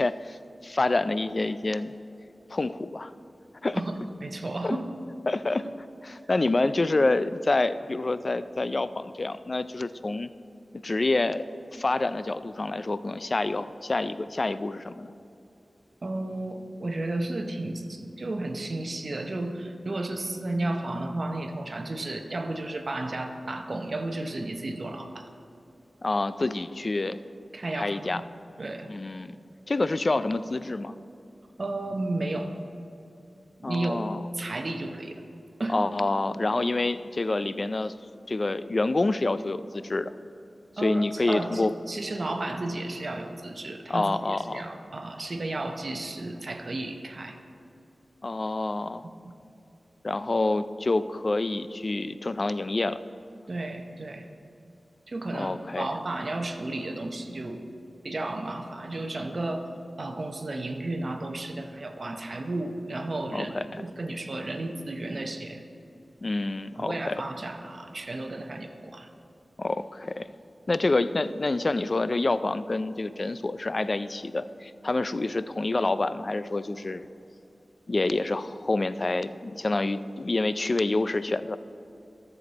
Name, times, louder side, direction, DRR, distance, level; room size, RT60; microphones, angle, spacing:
voice 1, 0.0-1.9 2.5-3.1 3.6-3.8 4.6-4.8 5.3-5.6 6.0-10.3 10.8-11.4 11.7-15.1 26.0-27.2 27.8-28.2 28.9-29.4 29.7-30.9 33.6-34.2 35.7-37.9 38.3-40.1 40.8-41.7 43.9-44.6 48.2-49.1 50.0-53.0 55.3-55.9 63.3-63.8 66.2-67.2 69.6-70.3 70.7-77.1 77.9-81.6, left 2 dB, 45° left, 13 dB, 0.3 m, -27 dB
voice 2, 3.7-4.9 5.6-5.7 16.0-25.3 27.5-28.2 28.6-28.9 31.6-32.5 33.6-35.2 35.6-35.8 36.5-36.6 40.8-47.4 49.0-49.1 53.5-54.3 55.1-57.6 58.0-59.7 60.0-65.6 66.7-69.1, right 2 dB, 55° right, 5 dB, 0.8 m, -33 dB
13.0 x 7.1 x 4.0 m, 2.7 s
wide cardioid pair, 80°, 0 cm